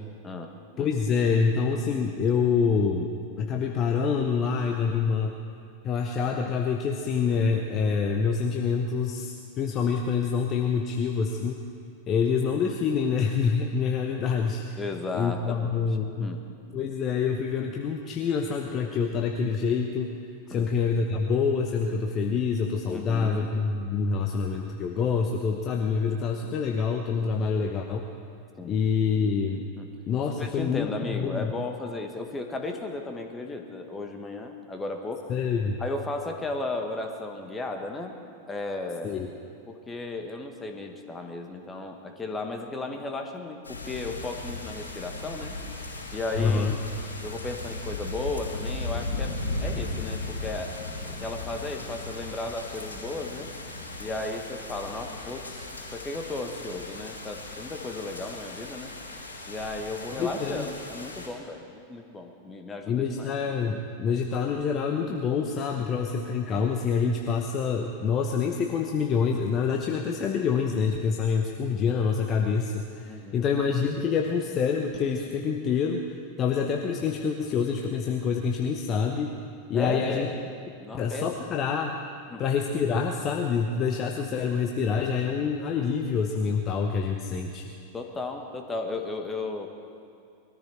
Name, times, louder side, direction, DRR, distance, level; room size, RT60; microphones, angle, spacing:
voice 1, 0.2-0.9 14.8-15.7 16.2-16.4 20.5-20.7 22.9-23.5 28.6-28.8 29.8-29.9 30.4-35.3 35.8-38.1 38.5-39.2 39.7-45.5 46.1-46.8 47.2-53.5 54.0-55.6 55.9-58.9 59.4-63.3 65.8-65.9 73.1-73.4 79.7-80.4 80.8-81.3 82.3-82.4 87.9-89.7, left 2 dB, 15° left, 4 dB, 1.6 m, -35 dB
voice 2, 0.8-3.1 3.4-5.3 5.8-11.6 12.1-14.8 15.1-16.3 16.7-20.1 20.5-28.0 28.6-29.7 30.1-31.5 35.3-35.8 39.0-39.3 46.4-46.7 60.1-60.7 62.9-79.3 79.7-80.3 80.9-82.0 82.4-87.7, left 5 dB, 30° left, 2 dB, 1.0 m, -26 dB
sound 1, 43.6-61.3, left 2 dB, 75° left, 3.8 m, -37 dB
21.0 x 14.0 x 4.5 m, 2.5 s
figure-of-eight pair, 90°, 0 cm